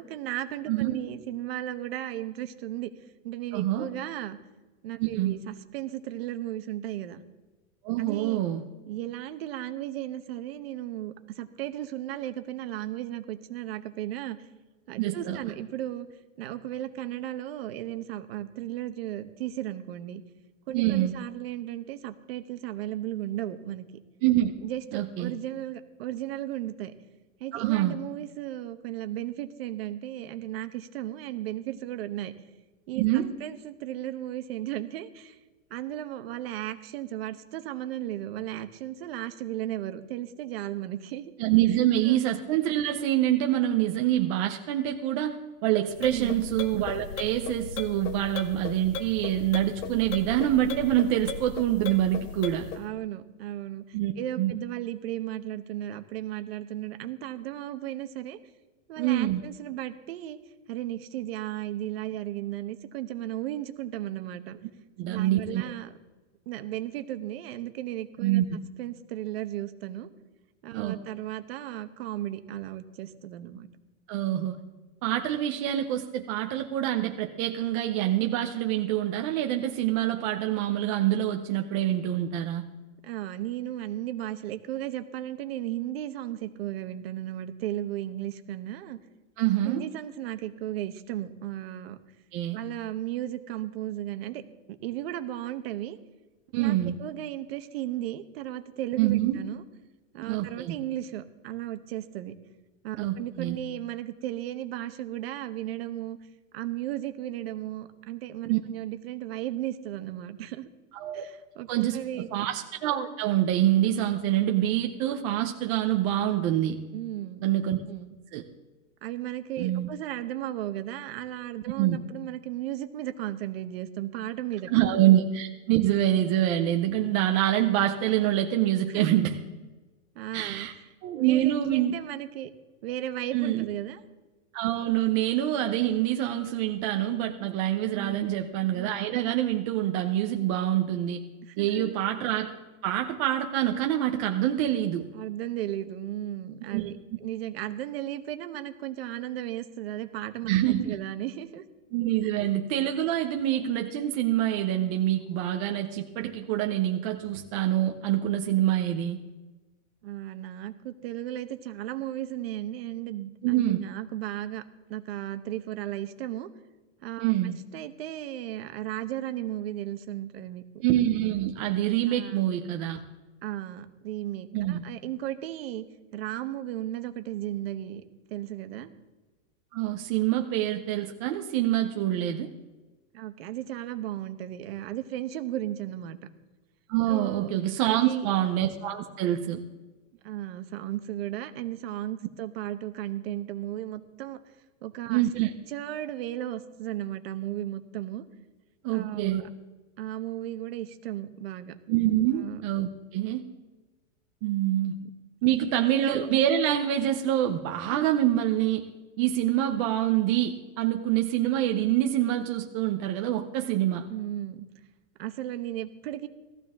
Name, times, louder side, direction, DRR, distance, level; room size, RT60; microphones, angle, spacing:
voice 1, 0.0-2.9 3.2-4.4 4.8-7.2 8.0-8.4 8.9-14.4 14.9-16.1 16.4-20.2 20.7-23.8 24.6-26.9 27.4-32.3 32.9-35.4 35.7-41.3 42.0-42.2 46.1-46.4 52.7-58.4 58.9-60.4 60.7-64.6 65.0-66.0 66.5-68.4 68.8-70.1 70.6-73.7 83.0-89.0 89.6-92.0 92.5-94.4 94.7-96.0 96.6-99.6 100.1-102.4 102.8-106.2 106.5-110.7 111.1-112.3 116.9-117.5 117.8-118.2 119.0-124.7 128.9-129.2 130.1-130.7 131.2-132.5 132.8-134.0 137.9-138.4 141.4-141.9 145.1-151.6 160.0-164.6 164.9-166.5 167.0-170.8 172.1-172.4 173.4-175.9 176.1-178.0 178.3-178.9 183.1-186.2 187.1-187.5 187.8-188.3 190.2-194.4 194.8-195.3 195.7-198.2 198.9-199.5 200.0-201.7 202.4-202.6 205.0-205.1 205.7-206.3 214.1-214.7 215.2-216.3, right 13 dB, 50° right, 9 dB, 1.1 m, -35 dB
voice 2, 0.7-1.0 3.5-3.9 5.0-5.4 7.8-8.6 15.0-15.4 20.7-21.1 24.2-24.5 24.9-25.3 27.5-28.0 33.0-33.3 41.4-45.3 45.6-52.7 53.9-54.1 54.4-54.5 59.0-59.4 65.0-65.6 68.2-68.4 70.7-71.0 74.1-74.6 75.0-82.6 89.4-89.8 92.3-92.6 96.5-96.9 99.0-99.4 100.2-100.8 103.0-103.6 108.5-108.6 111.0-111.3 111.7-112.0 112.3-116.8 117.4-117.8 118.3-118.4 119.6-119.9 121.8-122.0 124.7-129.4 130.3-130.7 131.0-132.0 133.3-133.7 134.5-141.2 141.6-142.5 142.8-145.1 146.7-146.9 150.5-151.0 151.9-159.2 163.4-163.8 167.2-167.6 170.8-173.0 174.5-174.8 179.7-182.5 186.9-189.6 195.1-195.5 198.8-199.4 201.9-203.4 204.4-205.0 205.4-208.9 209.2-214.1, right 13 dB, 25° right, 4 dB, 0.6 m, -26 dB
sound 1, 45.9-52.8, left 4 dB, 70° left, 1.6 m, -37 dB
18.0 x 14.0 x 3.6 m, 1.2 s
supercardioid pair, 165°, 40 cm